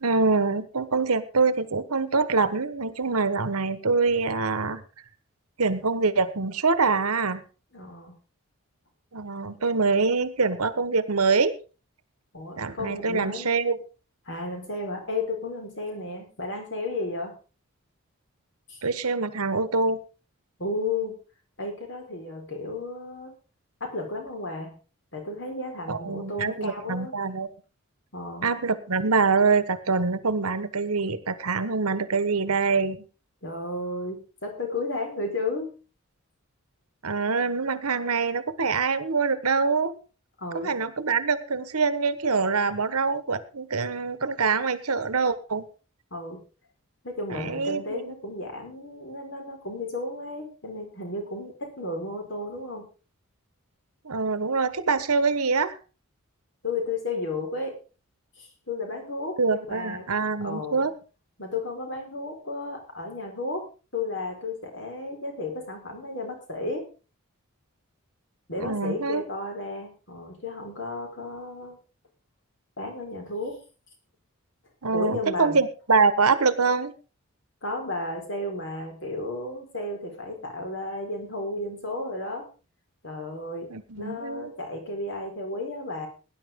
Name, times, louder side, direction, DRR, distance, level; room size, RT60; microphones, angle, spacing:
voice 1, 0.0-4.8 5.6-7.4 9.1-11.5 12.6-13.8 18.8-20.0 25.9-27.5 28.4-33.0 37.0-39.9 40.5-45.6 47.3-48.1 54.0-55.7 59.4-60.9 68.6-69.2 74.8-76.9 83.7-84.5, right 4 dB, 85° right, 13 dB, 1.3 m, -25 dB
voice 2, 7.7-8.1 12.3-13.5 14.3-17.4 18.7-18.8 20.6-21.2 21.6-23.3 23.8-24.8 25.1-27.1 28.1-28.5 33.4-35.7 40.4-40.7 46.1-46.4 47.0-52.9 56.6-57.7 58.4-60.1 60.4-60.8 61.4-63.6 63.9-66.8 68.5-71.8 72.8-73.6 74.9-75.6 77.6-82.5 83.0-83.7 84.0-86.1, left 2 dB, 55° left, 2 dB, 4.7 m, -33 dB
18.0 x 10.5 x 3.7 m, 0.34 s
head